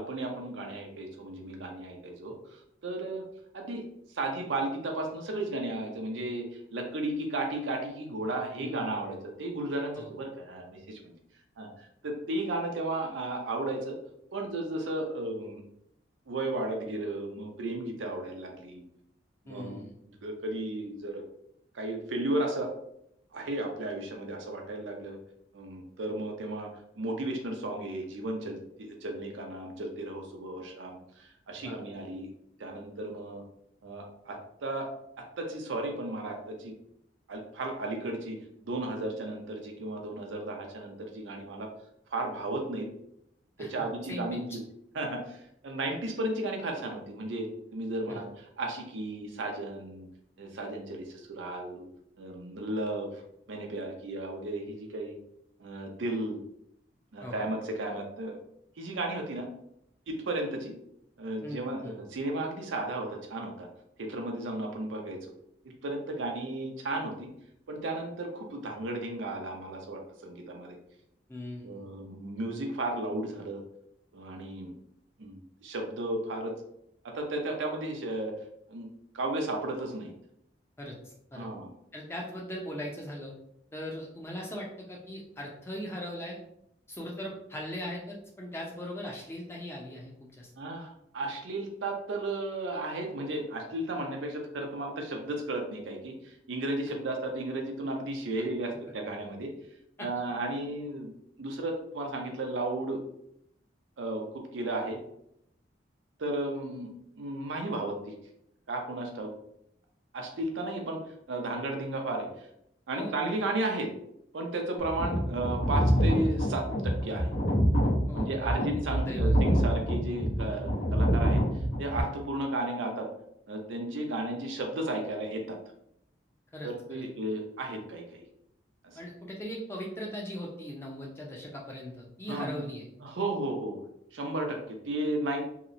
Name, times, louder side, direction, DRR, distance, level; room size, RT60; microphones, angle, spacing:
voice 1, 0.0-2.3 2.8-3.2 3.5-3.8 4.1-11.0 11.6-13.9 14.3-15.6 16.3-18.8 19.5-21.2 21.7-22.7 23.3-25.2 25.5-26.7 27.0-32.3 32.6-33.4 33.8-34.9 35.2-36.7 37.3-41.7 42.1-42.9 43.6-44.6 44.9-50.1 50.4-51.9 52.2-53.2 53.5-55.1 55.6-56.4 57.1-58.4 58.8-59.5 60.1-60.7 61.2-63.7 64.0-65.2 65.8-67.3 67.7-70.8 71.6-73.6 74.1-74.7 75.2-76.5 77.0-78.3 78.7-78.9 79.1-80.1 81.3-81.7 90.6-90.9 91.1-99.5 100.0-103.0 104.0-104.2 104.5-105.0 106.2-106.9 107.2-108.1 108.7-109.3 110.1-111.0 111.3-112.3 112.9-113.9 114.3-117.3 118.1-121.4 121.8-123.1 123.5-125.6 126.6-128.3 128.8-129.0 132.3-132.7 133.0-133.8 134.1-135.4, right 2 dB, 90° right, 2 dB, 0.5 m, -34 dB
voice 2, 8.6-8.9 10.0-10.1 19.5-20.0 31.6-31.7 43.6-44.5 48.1-48.2 57.2-57.5 61.4-62.0 71.3-71.8 80.8-81.5 81.9-83.3 83.7-86.4 86.9-90.5 100.0-100.1 113.0-113.1 118.1-119.4 126.5-127.0 129.0-132.9, equal, 15° left, -2 dB, 0.4 m, -40 dB
sound 1, 114.8-122.0, equal, 85° left, 0.8 m, -26 dB
2.8 x 2.0 x 2.5 m, 0.75 s
head